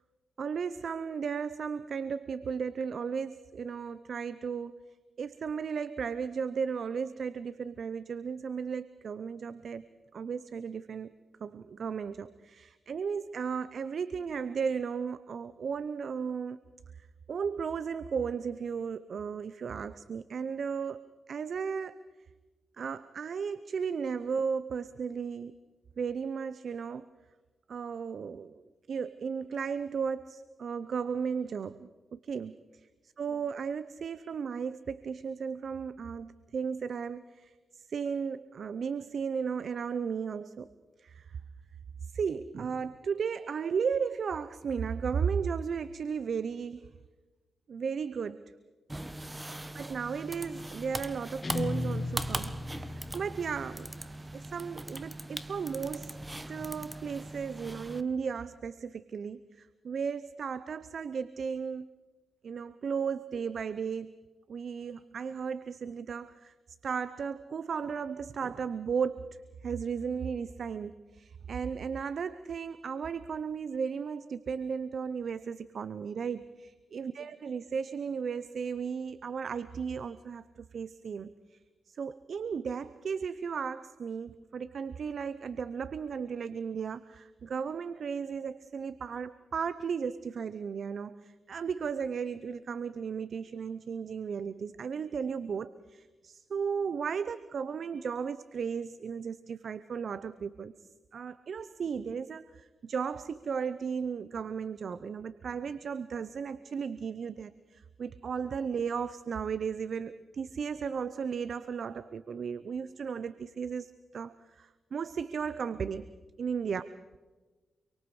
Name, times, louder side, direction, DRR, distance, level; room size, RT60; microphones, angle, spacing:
voice 1, 0.4-4.8 5.2-9.9 10.1-11.1 11.4-16.6 17.0-22.0 22.8-25.6 26.0-27.1 27.7-40.7 41.0-41.4 42.1-46.9 47.7-48.4 49.7-56.2 56.5-61.9 62.4-64.1 64.5-66.5 66.8-81.6 81.9-100.7 101.1-116.1 116.4-116.9, right 6 dB, 65° right, 15 dB, 0.7 m, -35 dB
sound 1, 48.9-58.0, right 1 dB, 15° right, 1.4 m, -40 dB
Guitar, 51.4-54.6, left 2 dB, 40° left, 2.5 m, -37 dB
27.0 x 24.0 x 4.9 m, 1.3 s
cardioid pair, 60°, 0 cm